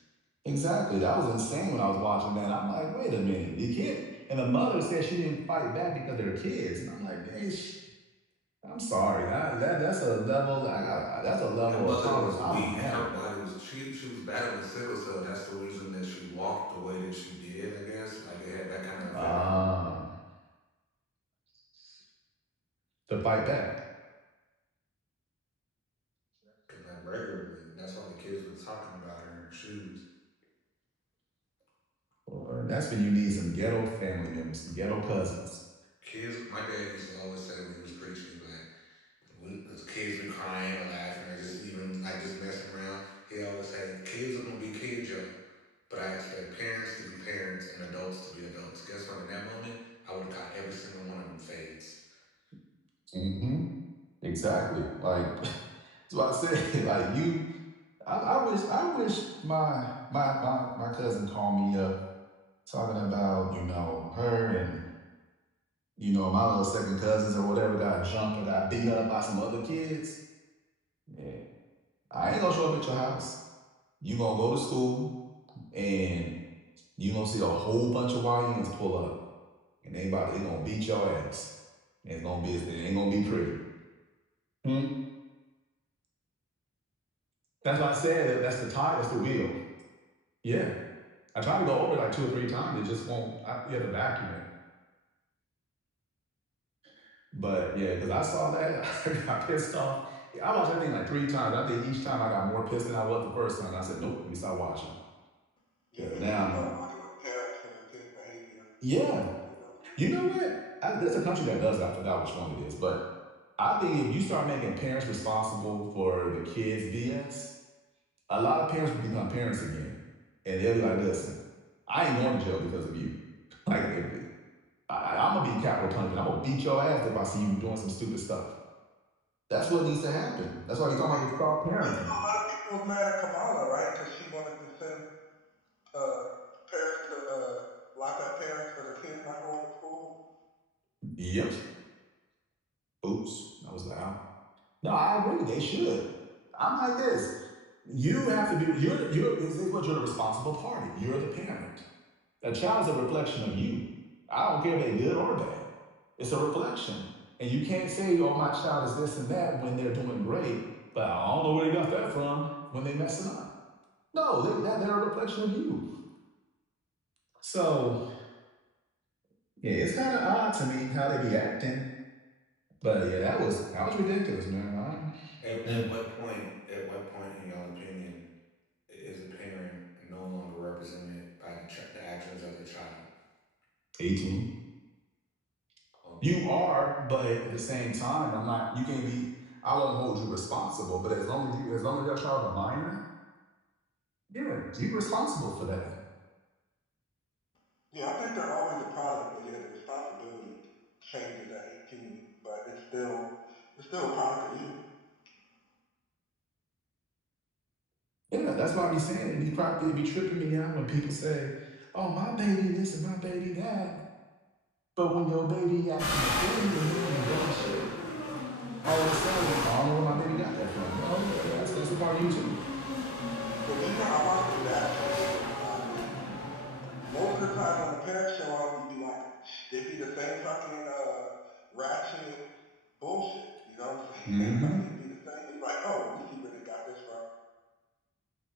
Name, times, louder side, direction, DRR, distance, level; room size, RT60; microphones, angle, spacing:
voice 1, 0.4-7.8 8.6-13.0 19.1-20.1 21.8-22.0 23.1-23.7 32.3-35.4 53.1-53.6 54.2-55.6 56.1-57.4 58.1-61.9 62.7-64.9 66.0-70.2 71.1-71.4 72.1-73.4 74.0-75.1 75.7-76.3 77.0-79.1 79.8-81.5 82.0-83.5 84.6-84.9 87.6-89.6 90.4-90.8 91.3-94.4 97.3-104.9 106.0-106.6 108.8-109.3 109.8-110.5 110.8-113.0 113.6-117.5 118.3-120.0 120.4-121.4 121.9-123.1 123.7-124.2 124.9-128.5 129.5-132.1 141.0-141.6 143.0-144.2 144.8-146.1 146.6-147.3 147.8-151.7 152.4-153.9 154.3-155.6 156.2-157.0 157.4-160.6 160.9-163.5 164.1-165.9 167.4-168.2 169.6-171.8 172.8-175.8 184.0-184.5 186.2-189.3 189.6-193.0 194.3-196.0 208.3-214.0 215.0-217.9 218.8-222.6 234.2-234.8, right 2 dB, 30° right, -1 dB, 0.4 m, -30 dB
voice 2, 11.6-19.7 26.7-30.0 36.0-45.4 45.9-52.2 175.4-178.2 178.9-183.0 186.0-186.4, equal, 55° left, -5 dB, 0.8 m, -39 dB
voice 3, 105.9-108.6 109.5-110.0 130.9-131.2 131.8-135.0 135.9-136.2 136.7-137.6 138.0-140.1 197.9-200.5 201.0-202.2 202.4-203.2 203.5-204.7 223.6-226.1 227.1-229.2 229.4-231.3 231.7-232.4 233.0-237.2, left 1 dB, 25° left, -2 dB, 0.5 m, -35 dB
sound 1, 216.0-227.8, left 1 dB, 85° left, 0.6 m, -34 dB
2.6 x 2.4 x 2.8 m, 1.2 s
head